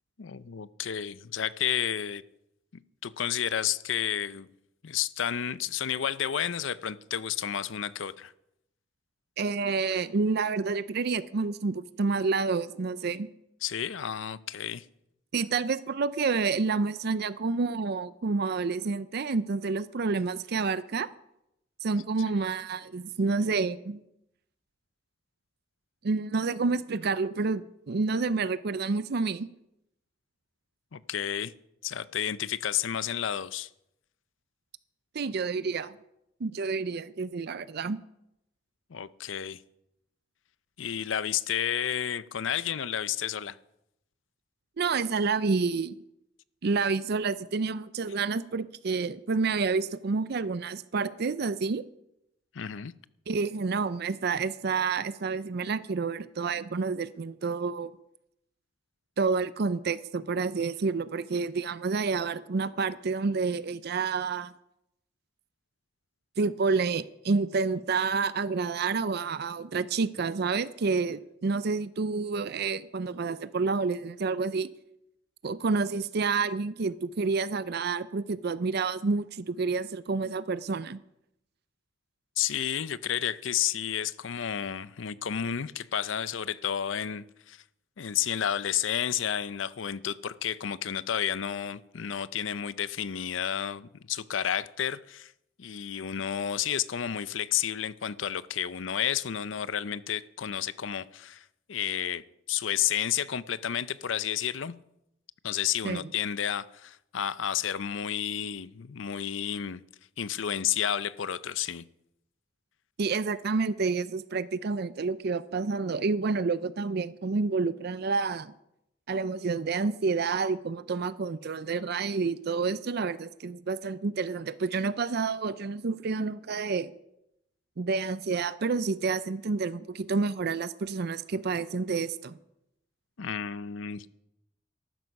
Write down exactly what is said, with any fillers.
Ok, o sea que tú consideras que están, son igual de buenas o de pronto te gustó más una que otra. Eh, la verdad, yo creería que me gusta un poquito más la dos, no sé. Sí, ah, ok. Sí, tal vez por lo que la muestran ya como, como adolescente, entonces los problemas que abarca son como más, no sé, no sé cómo explicarlo, pero no sé, me recuerdan mucho a mí. Ok, o sea, te identificaste más en la dos. Sí, yo diría, yo diría que sí, la verdad. Ok. ¿Y la viste con alguien o la viste sola? No, esa la vi, la vi sola, sí tenía muchas ganas porque pues me había visto como que algunas partes así Ujú. y dije, no, esta, esta, esta vez sí me la quiero ver toda y conocer bien todo, todo el contexto, por así decirlo, porque digamos ahí abarca una parte donde ella tipo le intenta agradar a, a otra chica, ¿sabes? Que no sé si tú eh, cuando pasaste por la adolescencia o algo así, co- conociste a alguien que tú querías agradar porque tú admirabas mucho y tú querías ser como esa persona. Sí, yo creería que sí, es como muy común que pasa sobre todo en, en sí en la adolescencia, en la juventud, porque como que uno todavía no, no tiene muy definida su carácter y uno sí es como muy flexible en cuanto a lo que uno es, uno no realmente conoce como eh, su esencia completamente, por así decirlo. Entonces sí, uno Sí. tiende a, a, a ser muy, muy influenciable por otros, sí. Y exactamente, y eso es prácticamente lo que iba pasando. Y bueno, luego también cómo involucran la, a la emoción de ansiedad y cómo toma control de Riley y todo esto, la verdad es que es bastante interesante. Pues yo no he pasado, yo no he sufrido nunca de, de ansiedad, pero sí te hace entender un poquito mejor a las personas que padecen de esto. Mm,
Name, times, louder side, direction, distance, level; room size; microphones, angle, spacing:
voice 1, 0.2-2.2 3.0-4.5 4.8-8.3 13.6-14.8 30.9-31.5 31.8-33.7 38.9-39.6 40.8-43.6 52.5-52.9 82.4-87.6 88.0-95.3 95.6-102.2 102.5-104.7 105.4-109.8 110.2-111.8 133.2-134.1, left 9 dB, 85° left, 0.6 m, -31 dB
voice 2, 9.4-13.3 15.3-21.1 21.8-24.0 26.0-29.5 35.1-35.9 36.4-38.0 44.8-46.0 46.6-51.9 53.3-57.9 59.2-64.5 66.4-74.7 75.4-81.0 105.8-106.0 113.0-118.5 119.1-126.9 127.8-132.4, right 4 dB, 60° right, 0.5 m, -29 dB
14.0 x 12.5 x 5.4 m
head